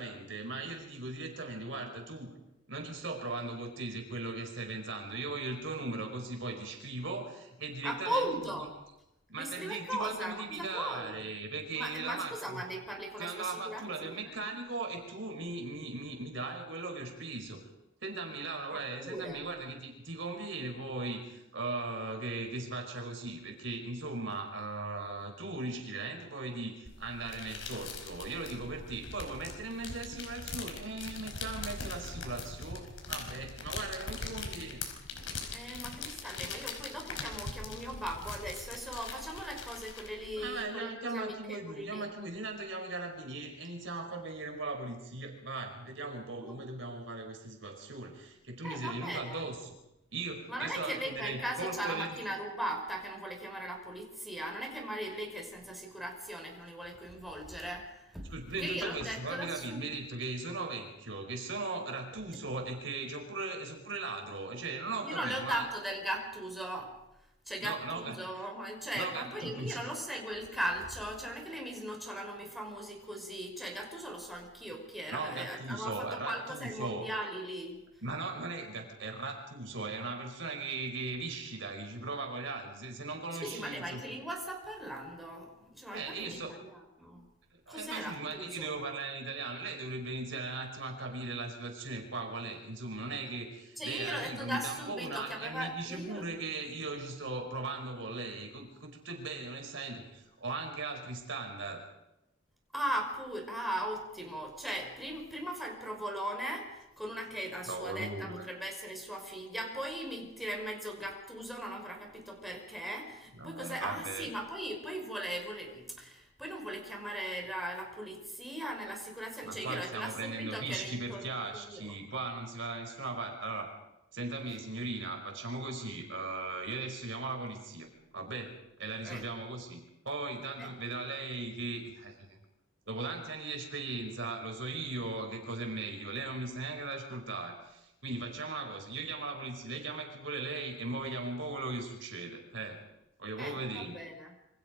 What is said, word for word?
Ma io ti dico direttamente, guarda, tu non ti sto provando con te se è quello che stai pensando, io voglio il tuo numero così poi ti scrivo e direttamente... Appunto! Ma per dirti quanto mi devi dare, perché ma, ma scusa, ma devi parlare con la sua fattura del meccanico e tu mi, mi, mi, mi dai quello che ho speso. Sentami Laura, guarda, sentami, guarda che ti, ti conviene poi uh, che, che si faccia così, perché insomma uh, tu rischi veramente poi di andare nel torto, io lo dico per te, poi puoi mettere in mezzo l'assicurazione, eh, mettiamo in mezzo l'assicurazione, vabbè, ma guarda che non ti conviene. Eh, ma che mi state, ma io poi dopo chiamo, chiamo mio babbo adesso, adesso facciamo le cose quelle lì. Ah, no, chiamo anche voi, chiamo anche voi, intanto chiamo i carabinieri e iniziamo a far venire un po' la polizia. Vai, vediamo un po' come dobbiamo fare questa situazione, che tu eh, mi sei venuto addosso. Io, ma non è che lei per caso c'ha la macchina rubata che non vuole chiamare la polizia, non è che magari lei che è senza assicurazione che non li vuole coinvolgere. Scusa, detto questo, fammi capire, mi hai detto che sono vecchio, che sono rattuso e che sono pure, sono pure ladro, cioè non ho io non le ho dato del gattuso. Cioè Gattuso, no, no, cioè, no, ma poi io non lo seguo il calcio, cioè non è che lei mi snocciolano i famosi così, cioè Gattuso lo so anch'io chi era, no, aveva fatto qualcosa ai mondiali lì. Ma no, non è Gattuso, è Rattuso, è una persona che, che viscita, che ci prova con gli altri, se, se non conosci... Sì, ma lei ma che lingua sta parlando? Cioè, eh, io sto... Cos'era? Ma io devo parlare in italiano, lei dovrebbe iniziare un attimo a capire la situazione qua qual è, insomma non è che cioè io l'ho detto da subito che aveva... mi dice pure che io ci sto provando con lei, con, con tutto il bene, onestamente ho anche altri standard. Ah pure, ah ottimo, cioè prim, prima fa il provolone con una che a sua detta potrebbe essere sua figlia, poi mi tira in mezzo Gattuso, non ho ancora capito perché, poi no, cos'è? Ah sì, ma poi, poi vuole... vuole... Poi non vuole chiamare la, la polizia nell'assicurazione, cioè io l'ho stiamo prendendo fischi per fiaschi, qua non si va da nessuna parte. Allora, sentami signorina, facciamo così, uh, io adesso chiamo la polizia, va bene? E la risolviamo eh. così. Poi tanto eh. vedrà lei che eh, dopo tanti anni di esperienza lo so io che cosa è meglio, lei non mi sta neanche ad ascoltare. Quindi facciamo una cosa, io chiamo la polizia, lei chiama chi vuole lei e ora vediamo un po' quello che succede. Eh, voglio proprio eh, vedere. Va bene.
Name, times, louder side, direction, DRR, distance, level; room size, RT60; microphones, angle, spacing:
voice 1, 0.0-2.3 2.7-8.3 8.6-8.7 9.3-12.6 13.2-17.7 18.0-34.8 40.3-49.6 50.1-52.2 58.3-65.7 67.6-68.5 68.9-69.8 75.1-77.1 78.0-84.0 85.9-86.5 87.5-101.8 107.7-108.5 113.3-114.3 119.4-123.7 124.1-128.5 128.8-132.3 132.9-142.8 143.2-144.0, right 3 dB, 70° right, 3 dB, 5.2 m, -38 dB
voice 2, 7.8-8.8 9.4-11.3 11.7-14.6 18.7-19.5 35.5-42.1 46.3-46.6 48.6-49.4 50.5-59.9 65.0-67.0 67.5-77.8 83.3-87.3 87.7-88.8 93.8-96.3 102.7-122.0 129.0-129.3 130.6-130.7 143.4-144.3, right 1 dB, ahead, 0 dB, 5.6 m, -39 dB
sound 1, 26.9-40.5, left 4 dB, 70° left, 5.1 m, -42 dB
28.0 x 25.5 x 5.3 m, 0.87 s
head